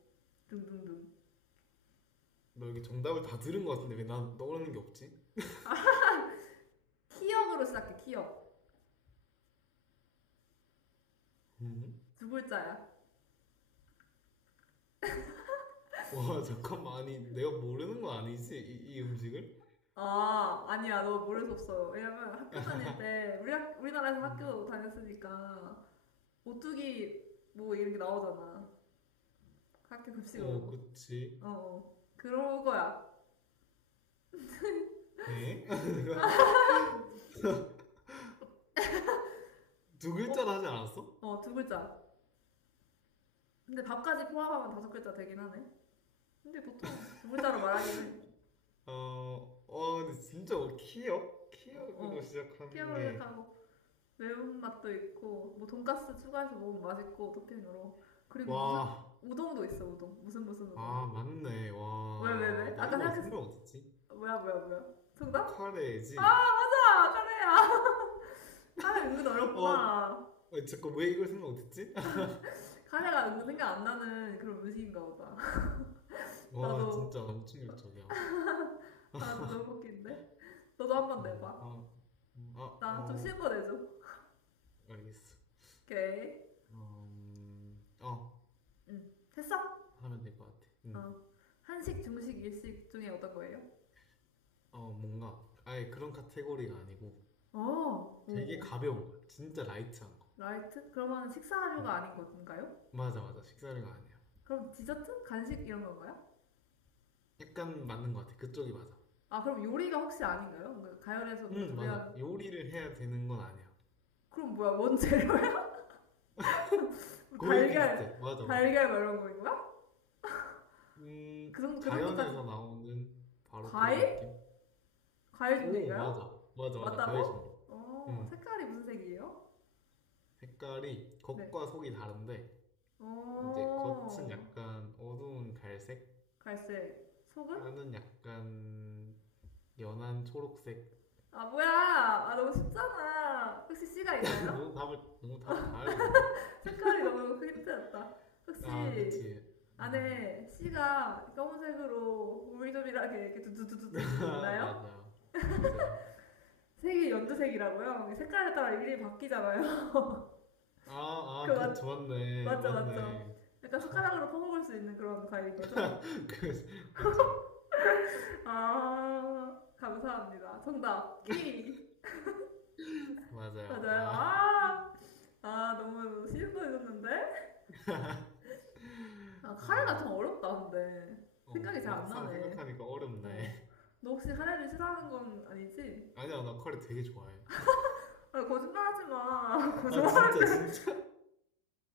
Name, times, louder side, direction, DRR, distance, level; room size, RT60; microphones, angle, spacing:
voice 1, 0.5-1.1 5.7-6.6 7.1-8.3 12.2-12.8 15.0-15.6 15.9-16.2 20.0-25.8 26.5-27.1 27.5-28.7 29.9-30.6 31.4-31.8 32.2-32.9 34.3-34.8 35.2-35.5 36.2-36.9 38.8-39.5 40.3-40.4 41.2-41.9 43.7-45.6 46.4-48.1 51.7-52.2 52.7-53.4 54.2-57.9 58.3-58.8 59.2-60.8 62.2-63.2 64.1-64.8 65.2-65.5 66.2-70.1 72.0-72.5 72.9-77.0 78.1-81.6 82.8-84.2 85.9-86.3 88.9-89.0 89.4-89.6 90.9-91.2 91.7-93.6 97.5-98.7 100.4-102.7 104.5-106.1 109.3-112.1 114.3-116.0 116.4-116.9 117.3-118.0 118.5-119.6 120.2-120.6 121.5-122.3 123.6-124.2 125.3-126.1 126.8-127.3 127.7-129.3 131.3-131.5 133.0-134.5 136.5-136.9 137.4-137.7 141.3-144.6 145.4-148.1 148.5-149.2 149.8-154.7 155.3-156.3 156.8-160.2 160.9-161.0 161.4-161.7 162.4-163.1 163.7-165.9 167.0-167.3 167.7-169.5 169.8-171.0 171.3-171.6 172.0-172.3 173.7-175.2 175.4-177.5 178.5-178.6 179.4-181.2 181.5-182.6 182.9-183.5 184.0-186.1 187.5-190.6, left 8 dB, 60° left, 3 dB, 3.6 m, -34 dB
voice 2, 2.6-5.7 11.6-11.9 16.1-19.5 22.5-23.0 24.2-24.4 30.3-31.3 35.3-36.2 36.7-37.0 37.3-37.7 38.1-38.4 39.9-41.1 46.8-48.1 48.9-53.2 58.5-59.1 60.8-63.8 65.5-66.3 68.8-69.8 70.5-72.4 76.5-78.1 79.1-79.6 80.1-80.2 81.2-81.8 82.3-83.3 84.9-85.3 85.6-85.8 86.7-88.2 90.0-90.5 90.8-91.0 94.0-94.1 94.7-95.4 95.7-97.1 98.3-100.2 102.9-104.2 107.4-108.9 111.5-113.7 116.4-116.8 117.4-118.6 121.0-123.1 123.5-124.3 125.6-126.3 126.6-127.4 128.1-128.3 130.4-132.4 133.4-136.0 137.5-139.1 139.8-140.8 144.2-146.1 146.6-147.1 147.9-148.0 148.6-149.4 149.8-150.2 153.9-155.0 155.5-155.9 157.2-157.4 160.9-163.3 163.8-164.0 165.6-167.1 171.3-171.8 172.8-174.2 177.7-178.2 178.7-179.9 181.5-183.6 186.1-187.7 189.9-191.0, left 3 dB, 15° left, 4 dB, 1.6 m, -41 dB
18.0 x 16.5 x 2.3 m, 0.71 s
supercardioid pair, 120°, 0 cm